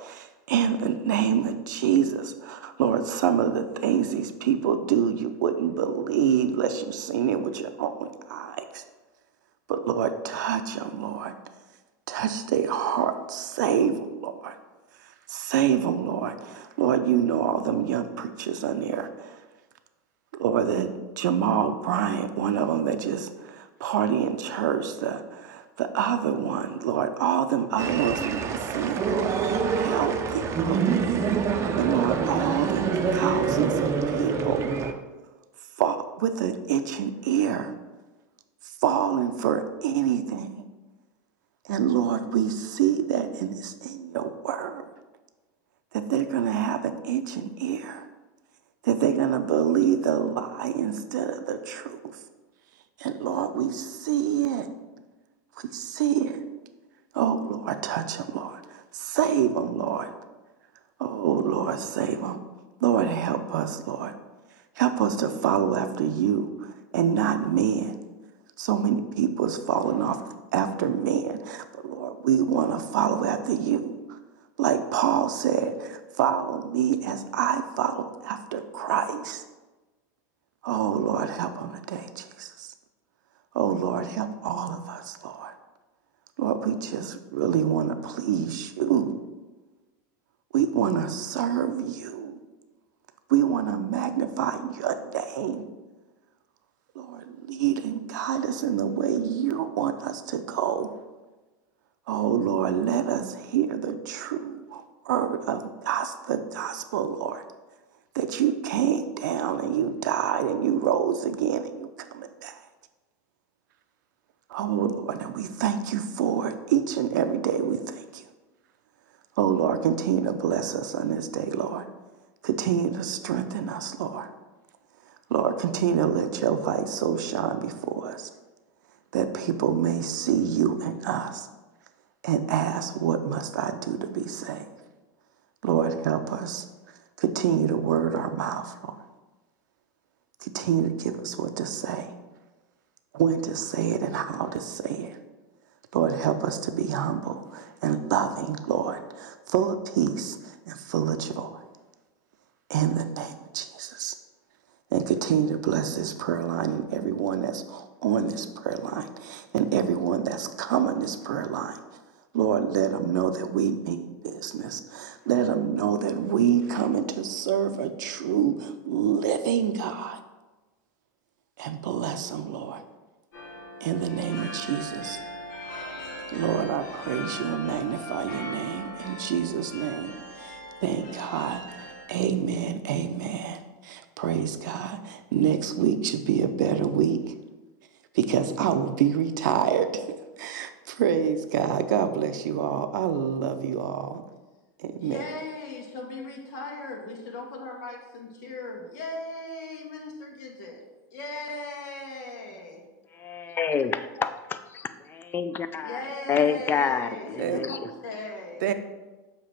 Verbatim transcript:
In the name of Jesus, Lord, some of the things these people do, you wouldn't believe unless you've seen it with your own eyes. But Lord, touch them, Lord. Touch their hearts. Save them, Lord. Save them, Lord. Lord, you know all them young preachers on there. Lord, that Jamal Bryant, one of them that just party in church, the, the other one, Lord, all them other ones you can see, Lord, help them. And Lord, all the thousands of people fought with an itching ear, falling for anything. And Lord, we see that and it's in your word, that they're going to have an itching ear, that they're going to believe the lie instead of the truth. And Lord, we see it. We see it. Oh, Lord, touch them, Lord. Save them, Lord. Oh, Lord, save them. Lord, help us, Lord. Help us to follow after you and not men. So many people is falling off after men. But, Lord, we want to follow after you. Like Paul said, follow me as I follow after Christ. Oh, Lord, help them today, Jesus. Oh, Lord, help all of us, Lord. Lord, we just really want to please you. We want to serve you. We want to magnify your name. Lord, lead and guide us in the way you want us to go. Oh, Lord, let us hear the true word of the gospel, Lord, that you came down and you died and you rose again and you coming back. Oh, Lord, and we thank you for it. Each and every day we thank you. Oh, Lord, continue to bless us on this day, Lord. Continue to strengthen us, Lord. Lord, continue to let your light so shine before us that people may see you in us and ask, what must I do to be saved? Lord, help us. Continue to word our mouth, Lord. Continue to give us what to say, when to say it, and how to say it. Lord, help us to be humble and loving, Lord, full of peace and full of joy. In the name of Jesus. And continue to bless this prayer line and everyone that's on this prayer line and everyone that's come on this prayer line. Lord, let them know that we mean business. Let them know that we come to serve a true living God. And bless them, Lord. In the name of Jesus. Lord, I praise you and magnify your name. In Jesus' name. Thank God. Amen. Amen. Praise God. Next week should be a better week because I will be retired. Praise God. God bless you all. I love you all. Amen. Yay, she'll be retired. We should open our mics and cheer. Yay, Minister Gidget. Yay. Yay. Thank God. Yay. Thank God. Thank you.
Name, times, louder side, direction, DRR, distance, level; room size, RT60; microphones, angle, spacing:
voice 1, 0.0-8.8 9.7-11.3 12.1-14.6 15.3-19.4 20.3-30.8 31.8-35.0 35.8-37.7 38.6-40.5 41.6-44.8 45.9-48.1 48.8-52.2 53.0-54.7 55.6-56.4 57.1-60.1 61.0-62.4 62.8-64.1 64.8-67.9 68.6-70.2 70.5-74.2 74.6-79.4 80.6-82.7 83.5-85.5 86.4-89.1 90.5-92.4 93.3-95.6 97.0-100.9 102.1-107.4 108.1-112.6 114.5-118.3 119.4-121.9 122.4-124.3 125.3-128.3 129.1-131.5 132.2-134.7 135.6-136.6 137.2-138.9 140.4-142.1 143.1-145.2 145.9-151.6 152.7-154.1 154.9-161.8 162.3-170.2 171.6-172.8 173.8-175.2 176.3-187.2 188.1-194.2 194.8-195.2 207.4-207.6 208.6-208.7, right 9 dB, 80° right, 9 dB, 0.5 m, -27 dB
sound 1, 27.8-34.9, right 6 dB, 30° right, 0.5 m, -26 dB
sound 2, 173.3-182.0, left 1 dB, 85° left, 1.6 m, -39 dB
voice 2, 195.0-200.8 201.1-202.8 205.7-207.4 207.7-208.6, left 2 dB, 70° left, 0 dB, 1.5 m, -38 dB
voice 3, 203.1-207.1 207.5-207.7, left 6 dB, 20° left, 11 dB, 0.4 m, -28 dB
6.5 x 3.0 x 5.7 m, 1.2 s
supercardioid pair, 120°, 10 cm